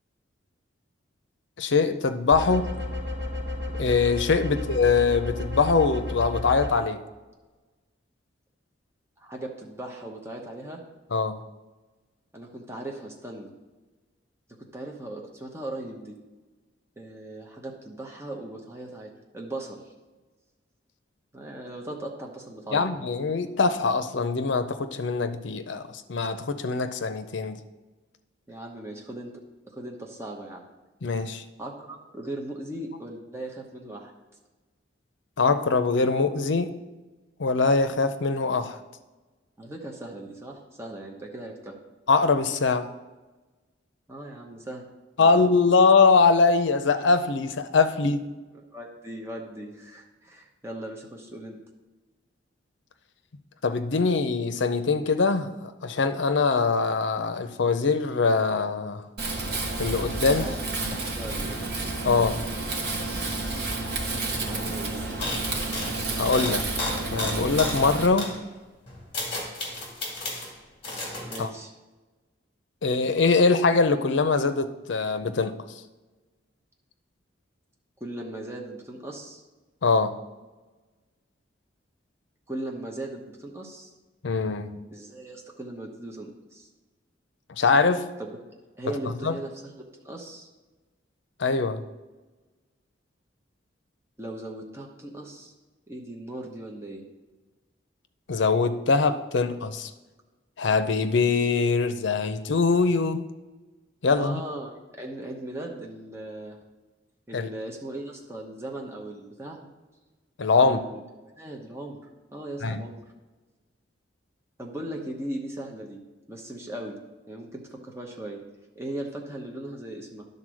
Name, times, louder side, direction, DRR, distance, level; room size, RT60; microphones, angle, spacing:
voice 1, 1.6-2.7 3.8-7.0 11.1-11.4 22.7-27.6 31.0-31.4 35.4-36.7 37.4-38.8 42.1-42.9 45.2-48.2 53.6-59.1 59.8-60.5 60.8-60.9 62.0-62.4 66.1-66.6 67.1-68.4 71.4-71.5 72.8-75.5 79.8-80.2 84.2-84.8 87.5-88.0 89.2-89.4 91.4-91.8 98.3-99.9 100.6-103.2 104.0-104.4 107.3-107.5 110.4-110.8 112.6-112.8, left 4 dB, 70° left, 10 dB, 0.6 m, -23 dB
sound 1, 2.3-6.7, left 1 dB, 75° right, 2.6 m, -32 dB
voice 2, 9.2-10.8 12.3-13.5 14.6-16.2 17.0-19.9 21.3-22.9 28.5-29.3 29.6-30.7 31.6-34.1 39.6-41.8 44.1-44.8 45.2-45.4 48.7-51.6 60.2-60.5 60.8-61.6 64.4-65.0 71.3-71.7 78.0-79.4 82.5-83.9 84.9-86.7 88.2-88.3 88.8-90.5 94.2-95.5 95.9-97.0 104.1-106.6 107.3-109.7 110.6-111.0 111.4-112.0 112.3-113.0 114.6-116.0 116.3-117.0 117.3-118.4 118.8-120.3, right 1 dB, 15° right, 0 dB, 0.9 m, -38 dB
Wind, 59.2-68.1, right 2 dB, 55° right, 1.3 m, -30 dB
sound 2, 64.1-64.2 64.4-64.7 65.2-67.8 68.2-68.4 68.9-70.5 70.8-71.4, left 2 dB, 30° left, 2.1 m, -33 dB
10.5 x 4.0 x 6.3 m, 1.2 s
head